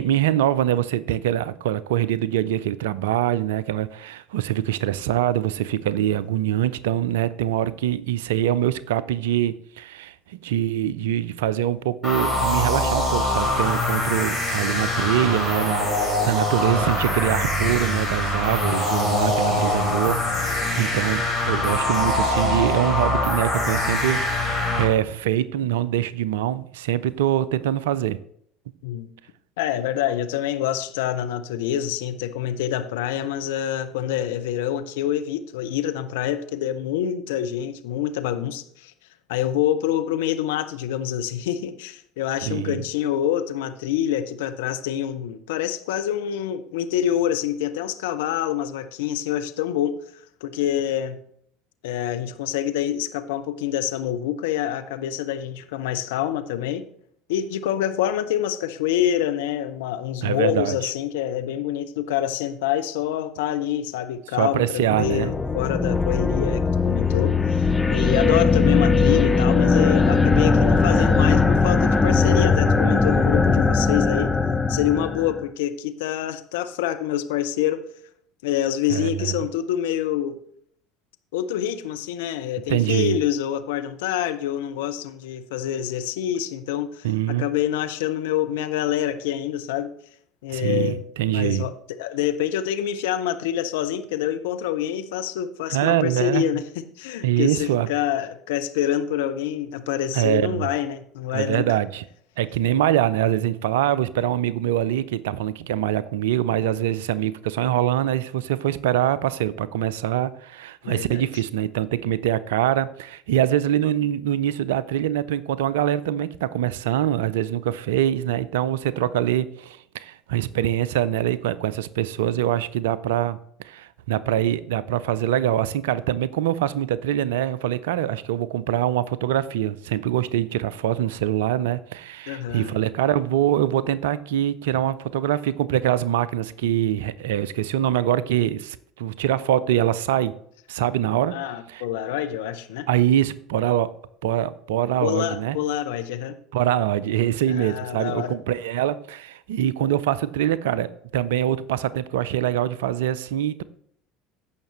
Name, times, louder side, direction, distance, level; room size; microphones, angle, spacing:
voice 1, 0.0-28.2 42.4-42.8 60.2-60.8 64.3-65.3 78.9-79.3 82.7-83.2 87.0-87.5 90.5-91.7 95.7-96.5 97.2-97.9 100.1-100.7 101.3-102.0 102.4-123.4 123.6-140.3 140.7-141.4 141.7-141.9 142.9-143.9 144.2-145.6 146.5-153.6, right 12 dB, 65° right, 0.4 m, -24 dB
sound 1, 12.0-24.8, left 2 dB, ahead, 4.3 m, -23 dB
voice 2, 29.6-38.9 39.3-50.0 50.4-51.2 51.8-56.9 57.3-74.3 74.7-77.8 78.4-80.4 81.3-89.9 90.4-91.0 91.3-91.7 92.0-96.6 97.0-101.6 110.8-111.3 132.3-132.7 141.3-142.9 145.0-146.3 147.5-148.4, left 11 dB, 65° left, 0.6 m, -26 dB
sound 2, 64.9-75.4, left 4 dB, 15° left, 0.6 m, -19 dB
15.0 x 5.7 x 3.2 m
figure-of-eight pair, 65°, 0 cm